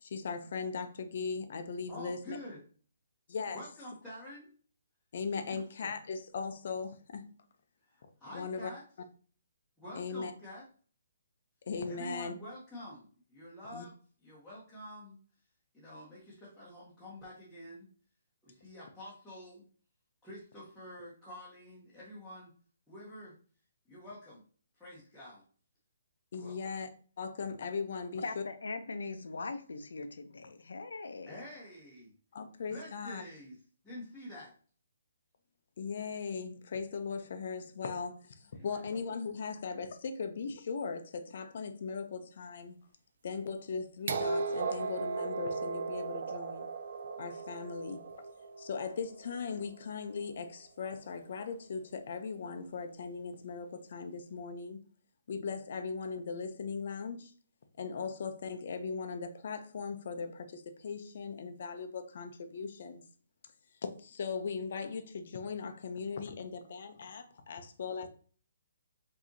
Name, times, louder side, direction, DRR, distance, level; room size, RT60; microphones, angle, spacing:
voice 1, 0.0-2.4 3.3-3.6 5.1-7.2 8.3-8.7 9.9-10.3 11.7-12.3 13.7-13.8 26.3-26.9 27.2-28.4 32.3-33.2 35.8-38.3 38.6-42.8 43.2-46.7 47.2-48.0 48.6-54.8 55.3-57.3 57.8-63.0 64.0-68.1, left 5 dB, 40° left, 8 dB, 0.5 m, -39 dB
voice 2, 1.9-2.6 3.5-4.5 5.3-5.6 7.8-8.8 9.8-10.7 11.8-13.9 14.2-15.2 15.7-17.9 18.4-19.7 20.2-22.6 22.9-23.4 23.9-24.4 24.8-25.4 26.3-26.7 31.3-32.1 32.7-34.5 38.5-38.8, left 1 dB, 5° left, -10 dB, 0.7 m, -48 dB
voice 3, 28.2-31.4, left 3 dB, 85° left, 8 dB, 0.6 m, -40 dB
sound 1, 44.1-49.9 51.0-51.1, right 4 dB, 45° right, 0.4 m, -37 dB
4.9 x 2.7 x 2.7 m, 0.42 s
hypercardioid pair, 175°, 0 cm